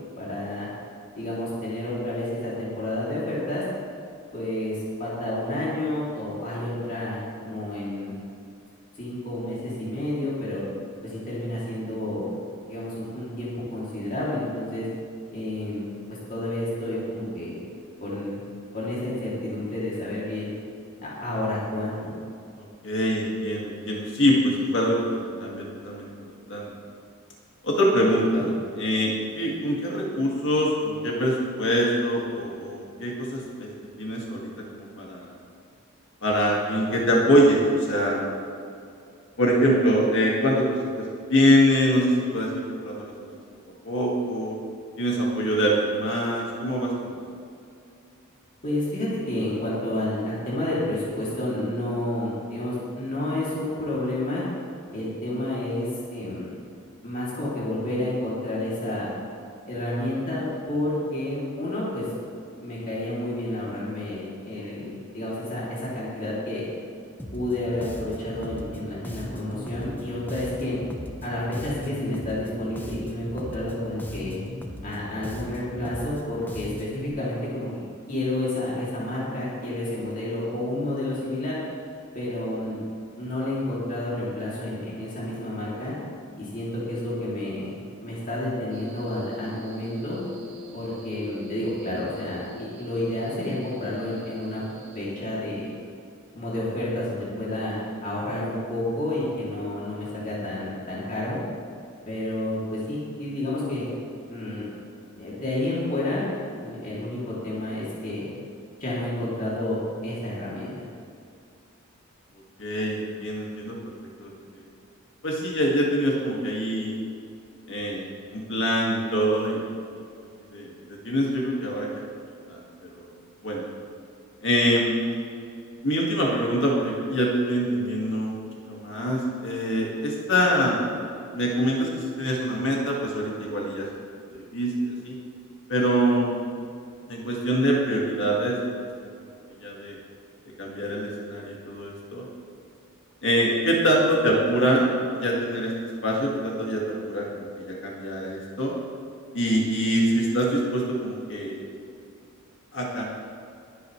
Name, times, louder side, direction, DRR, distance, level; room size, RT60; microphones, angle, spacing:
voice 1, 0.2-0.7 1.1-3.6 4.3-8.1 8.9-10.6 11.0-12.3 12.7-14.9 15.3-15.9 16.3-17.6 18.0-18.4 18.7-20.5 21.0-22.1 48.6-54.4 54.9-56.5 57.0-59.1 59.7-62.0 62.6-66.6 67.3-70.8 71.2-74.3 74.8-77.7 78.1-81.6 82.1-82.8 83.2-85.9 86.4-87.7 88.0-90.2 90.7-94.6 94.9-95.7 96.3-101.4 102.1-103.8 104.3-104.6 105.1-106.2 106.6-108.3 108.8-110.7, left 1 dB, 40° left, -8 dB, 3.0 m, -30 dB
voice 2, 22.6-26.8 27.6-33.7 34.0-35.4 36.2-38.2 39.4-41.0 41.3-43.1 43.8-44.5 45.0-47.2 112.6-113.9 114.2-114.6 115.2-117.0 117.7-118.0 118.3-119.6 120.5-120.7 121.0-122.0 122.5-122.6 122.9-123.1 123.4-123.7 124.4-124.9 125.8-128.3 128.7-130.8 131.3-133.9 134.3-135.2 135.7-136.3 137.1-138.5 139.2-139.3 139.6-140.0 140.6-142.3 143.2-145.7 146.0-148.8 149.3-151.6 152.7-153.1, equal, 60° left, -3 dB, 2.1 m, -24 dB
Bass guitar, 67.2-77.1, equal, 10° left, 1.0 m, -38 dB
sound 1, 88.7-95.0, left 1 dB, 80° right, 1.7 m, -42 dB
21.5 x 9.2 x 3.3 m, 2.5 s
head